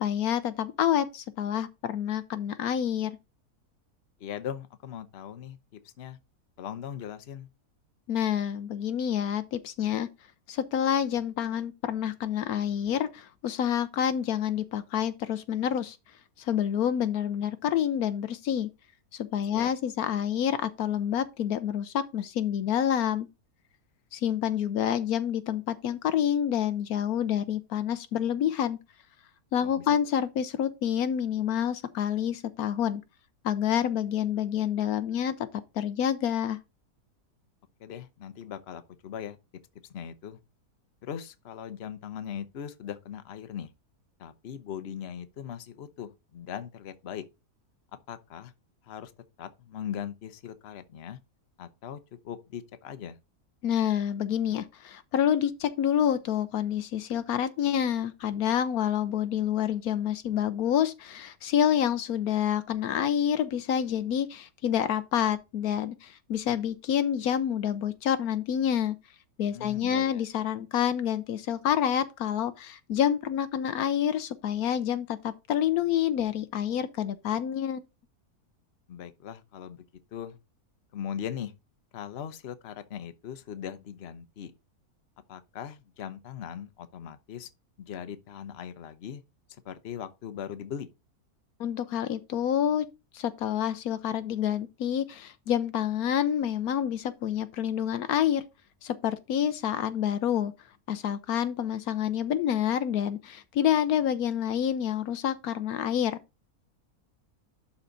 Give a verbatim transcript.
supaya tetap awet setelah pernah kena air. Iya dong, aku mau tahu nih tipsnya. Tolong dong jelasin. Nah, begini ya tipsnya. Setelah jam tangan pernah kena air, usahakan jangan dipakai terus-menerus sebelum benar-benar kering dan bersih, supaya Siap. sisa air atau lembab tidak merusak mesin di dalam. Simpan juga jam di tempat yang kering dan jauh dari panas berlebihan. Oh, bisa. Lakukan servis rutin minimal sekali setahun agar bagian-bagian dalamnya tetap terjaga. Oke deh, nanti bakal aku coba ya tips-tipsnya itu. Terus kalau jam tangannya itu sudah kena air nih, tapi bodinya itu masih utuh dan terlihat baik. Apakah harus tetap mengganti seal karetnya atau cukup dicek aja? Nah, begini ya, perlu dicek dulu tuh kondisi seal karetnya. Kadang walau bodi luar jam masih bagus, seal yang sudah kena air bisa jadi tidak rapat dan bisa bikin jam mudah bocor nantinya. Hmm, ya Biasanya ya. disarankan ganti seal karet kalau jam pernah kena air supaya jam tetap terlindungi dari air ke depannya. Baiklah kalau begitu. Kemudian nih, kalau seal karetnya itu sudah diganti, apakah jam tangan otomatis jadi tahan air lagi seperti waktu baru dibeli? Untuk hal itu, setelah sil karet diganti, jam tangan memang bisa punya perlindungan air seperti saat baru, asalkan pemasangannya benar dan tidak ada bagian lain yang rusak karena air.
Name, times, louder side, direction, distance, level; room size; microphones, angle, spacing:
voice 1, 0.0-3.2 8.1-10.1 10.5-16.0 16.4-18.7 19.1-23.3 24.1-28.8 29.5-33.0 33.4-35.5 35.7-36.6 53.6-69.0 69.4-77.8 91.6-92.9 93.1-98.4 98.8-100.5 100.9-106.2, left 9 dB, 75° left, 1.1 m, -28 dB
voice 2, 4.2-5.6 6.0-6.2 6.6-7.5 19.5-19.7 29.6-29.9 37.8-39.4 39.9-40.4 41.0-43.7 44.2-47.2 48.1-48.5 48.8-49.1 49.4-51.2 51.6-53.2 69.5-70.2 78.9-79.9 80.1-80.4 80.9-81.5 81.9-84.5 85.3-87.5 87.8-89.2 89.5-90.9, left 9 dB, 50° left, 1.0 m, -39 dB
11.5 x 4.2 x 3.9 m
omnidirectional pair, 1.6 m